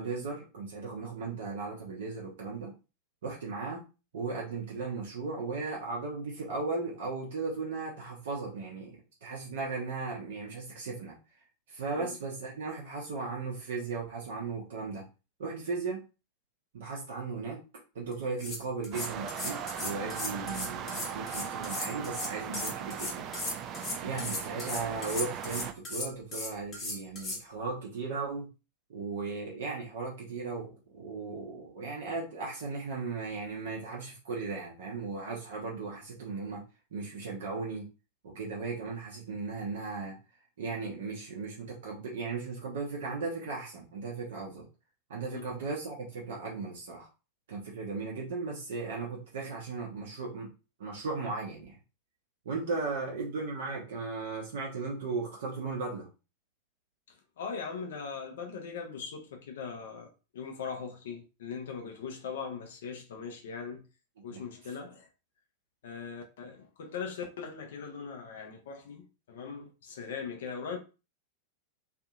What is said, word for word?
ليزر، كنا ساعتها كنا بناخد مادة لها علاقة بالليزر والكلام ده، رحت معاه وقدمت لها المشروع وهي أعجبت بيه في الأول، أو تقدر تقول إنها تحفظت، يعني تحس في دماغها إنها يعني مش عايزة تكسفنا. فبس بس قالت لي روحي ابحثوا عنه في فيزياء وابحثوا عنه والكلام ده. رحت فيزياء بحثت عنه هناك، الدكتورة قالت لي قابل جدا وقالت لي ممكن بس عادي يعني ساعتها رحت للدكتورة، الدكتورة قالت لي يعني حوارات كتيرة و... ويعني حوارات كتيرة و... و- ويعني قالت أحسن إن إحنا م- يعني ما نتعبش في كل ده، يعني فاهم. وعيال صحابي برضه حسيتهم إن هما مش بيشجعوني وكده، وهي كمان حسيت إنها إنها يعني مش مش متقبل يعني مش متقبلة الفكرة، عندها فكرة أحسن، عندها فكرة أفضل، عندها فكرة متوسعة، كانت فكرة أجمل الصراحة، كان فكرة جميلة جدا. بس أنا كنت داخل عشان مشروع مشروع معين يعني. وانت ايه الدنيا معاك؟ انا سمعت ان انتوا اخترتوا لون البدله. اه يا عم، ده البدلة دي جت بالصدفة كده يوم فرح أختي اللي أنت ما جيتهوش طبعا، بس قشطة ماشي يعني، مفيهوش مشكلة. كنت أنا اشتريت بدلة كده لونها يعني كحلي تمام، بس غامق كده قريب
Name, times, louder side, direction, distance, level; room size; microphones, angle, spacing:
voice 1, 0.0-2.7 3.2-3.8 4.1-11.1 11.7-15.0 15.4-16.0 16.7-17.6 17.9-23.3 24.0-28.5 28.9-36.6 36.9-37.9 38.2-40.2 40.6-44.7 45.1-47.1 47.5-50.5 50.8-51.8 52.4-56.1 64.3-64.7, right 4 dB, 60° right, 0.7 m, -36 dB
sound 1, 18.1-18.2 18.4-27.4, left 2 dB, 25° left, 1.0 m, -37 dB
sound 2, 18.9-25.7, right 8 dB, 35° right, 0.3 m, -39 dB
voice 2, 57.1-63.8 64.2-65.1 65.8-70.8, left 6 dB, 60° left, 0.6 m, -40 dB
2.6 x 2.5 x 2.3 m
figure-of-eight pair, 90°, 0 cm